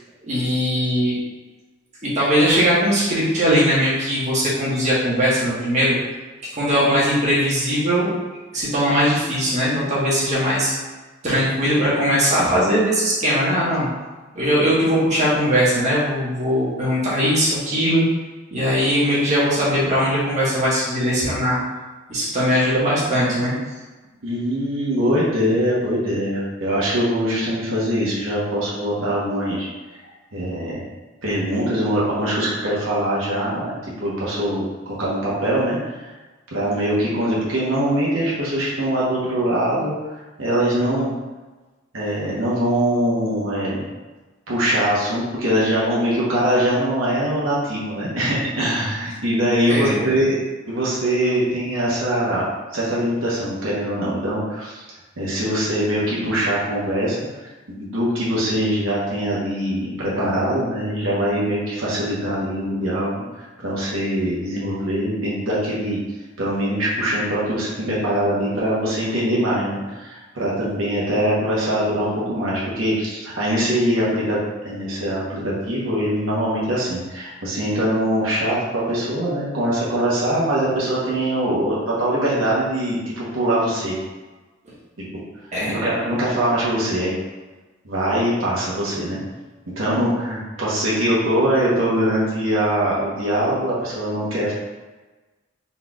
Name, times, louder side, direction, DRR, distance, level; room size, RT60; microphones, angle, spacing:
voice 1, 0.2-1.2 2.0-6.0 6.5-8.1 8.5-10.8 11.2-13.9 14.3-18.0 18.5-21.6 22.1-23.5 49.7-50.1 85.5-85.7, equal, 35° right, -7 dB, 1.5 m, -20 dB
voice 2, 24.2-29.7 30.3-30.8 31.2-36.1 36.5-41.1 41.9-43.9 44.5-50.4 50.7-54.9 55.2-57.2 57.7-63.2 63.6-66.0 66.4-74.4 74.6-84.0 85.7-87.1 87.8-89.2 89.8-94.5, equal, 85° right, -6 dB, 1.1 m, -22 dB
4.2 x 4.1 x 2.4 m, 1.2 s
head